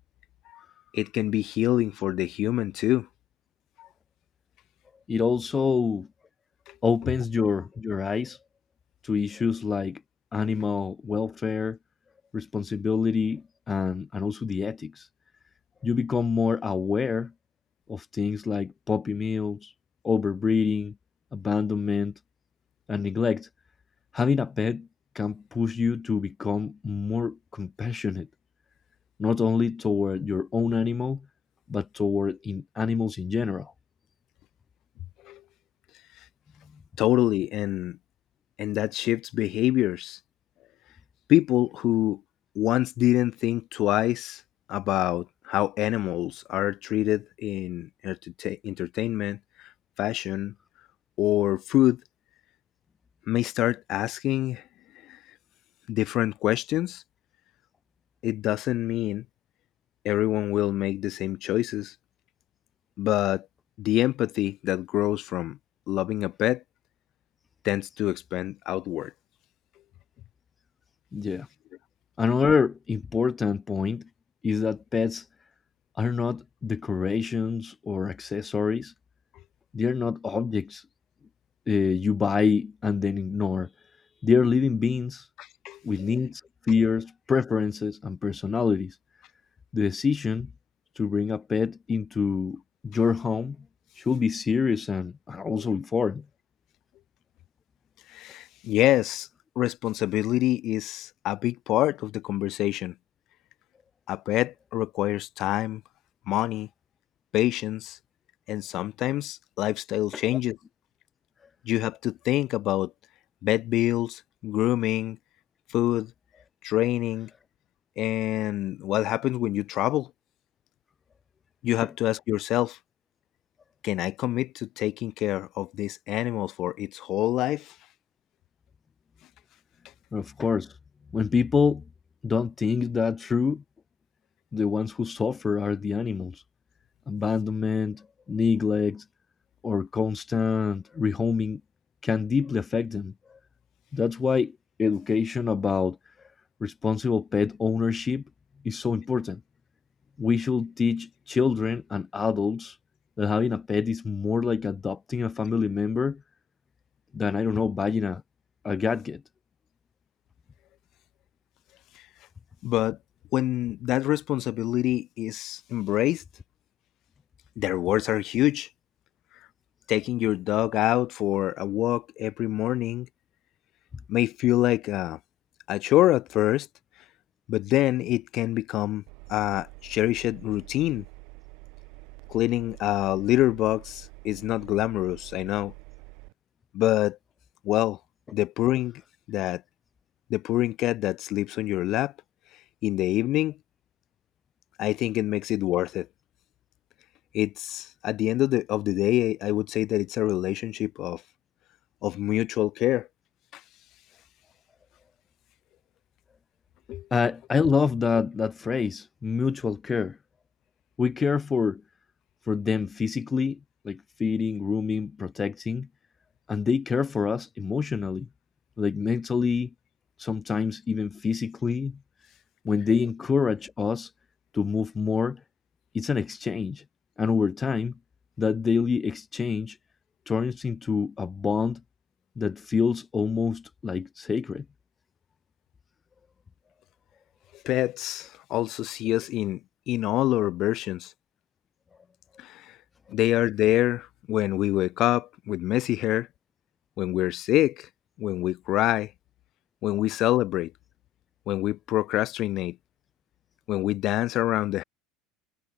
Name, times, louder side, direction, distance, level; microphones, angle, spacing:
voice 1, 0.9-3.1 3.8-3.9 6.7-6.8 35.2-35.4 37.0-38.0 38.6-40.2 41.3-42.2 42.5-44.4 44.7-49.4 50.0-50.5 51.2-52.0 53.3-54.6 55.9-57.0 58.2-59.2 60.0-61.9 63.0-63.4 63.8-65.6 65.9-66.6 67.6-69.1 85.4-85.8 95.6-95.7 98.1-99.3 99.6-102.9 104.1-105.8 106.3-106.7 107.3-108.0 108.5-110.6 111.6-112.9 113.4-115.2 115.7-116.1 116.6-117.3 118.0-120.1 121.6-122.8 123.8-127.7 162.6-163.0 163.3-166.2 167.6-168.7 169.9-173.1 174.1-175.2 175.7-176.7 177.5-179.0 179.3-181.0 182.3-185.7 186.7-187.2 187.6-188.0 188.3-189.0 189.3-189.6 190.3-192.1 192.8-193.6 194.8-196.1 197.3-201.2 202.0-203.1 206.9-207.1 237.6-239.6 239.9-241.1 242.4-242.6 243.1-246.3 247.0-247.9 248.2-249.1 249.8-250.7 251.5-252.8 253.7-254.8, left 15 dB, 55° left, 1.2 m, -26 dB
voice 2, 5.1-6.1 6.8-8.4 9.0-10.0 10.3-11.8 12.3-15.1 15.8-17.3 17.9-19.7 20.0-20.9 21.3-22.1 22.9-23.5 24.1-24.9 25.1-28.3 29.2-31.2 31.7-33.7 71.1-71.5 72.2-74.0 74.4-75.3 76.0-78.9 79.7-80.8 81.7-83.7 84.2-85.3 85.8-89.0 89.7-90.5 91.0-93.6 94.0-96.2 110.1-110.2 130.1-130.7 131.1-131.8 132.2-133.6 134.5-136.4 137.1-138.0 138.3-139.0 139.6-141.6 142.0-143.4 143.9-144.5 144.8-146.1 146.6-148.2 148.6-149.4 150.2-152.8 153.2-156.2 157.1-158.2 158.6-159.2 207.1-210.2 211.0-211.8 212.5-213.6 213.8-215.9 216.5-218.3 218.8-219.7 220.2-222.0 222.6-224.1 224.5-225.4 225.9-226.8 227.2-227.9 228.4-229.8 230.3-231.8 232.4-234.6, left 5 dB, 30° left, 0.6 m, -26 dB
Engine, 179.1-186.3, right 31 dB, 70° right, 7.2 m, -47 dB
supercardioid pair, 90°, 0 cm